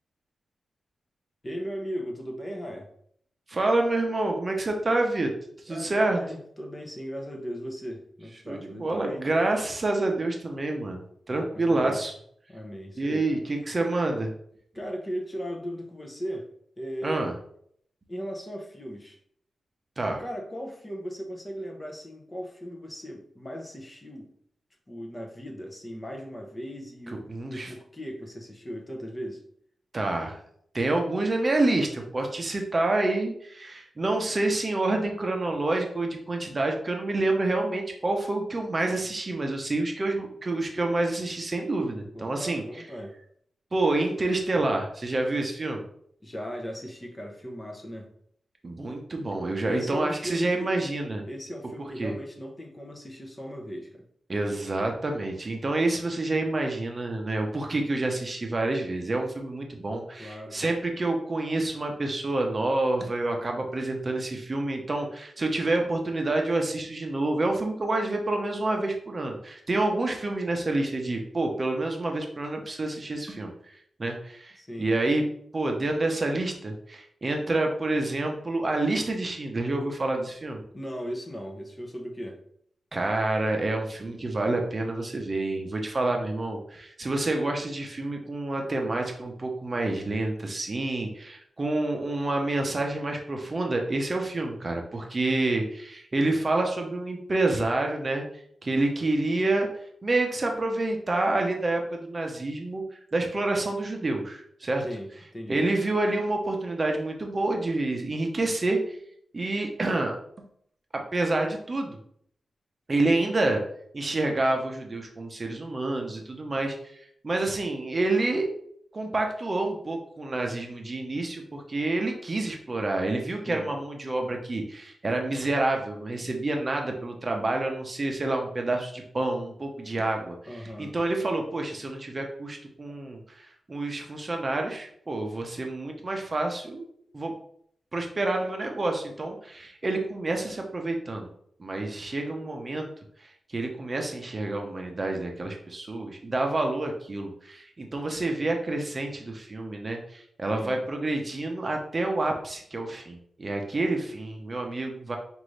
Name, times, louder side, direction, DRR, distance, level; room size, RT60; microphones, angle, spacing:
voice 1, 1.4-2.9 5.7-9.2 11.3-12.0 12.5-13.2 14.7-16.5 16.8-17.3 18.1-19.2 20.2-24.3 24.9-29.4 42.1-43.2 46.2-48.1 49.6-50.7 51.2-54.0 60.2-60.7 74.6-74.9 80.7-82.4 104.8-105.6 123.5-123.7 130.5-130.9 150.5-150.8, equal, 20° left, 1 dB, 0.8 m, -37 dB
voice 2, 3.5-5.3 5.6-6.2 8.5-12.1 13.0-14.3 17.0-17.3 20.0-20.2 27.1-27.7 29.9-30.4 30.7-42.6 43.7-45.8 48.6-51.3 51.8-52.1 54.3-75.2 75.5-80.6 82.9-98.3 98.6-99.7 100.0-102.8 103.1-104.8 105.5-109.0 109.3-110.2 111.1-112.0 112.9-113.6 113.9-118.5 118.9-136.9 137.1-137.3 137.9-141.3 141.6-142.9 143.2-155.2, right 2 dB, 35° right, 2 dB, 0.7 m, -28 dB
5.0 x 2.6 x 3.2 m, 0.66 s
wide cardioid pair, 90°, 0 cm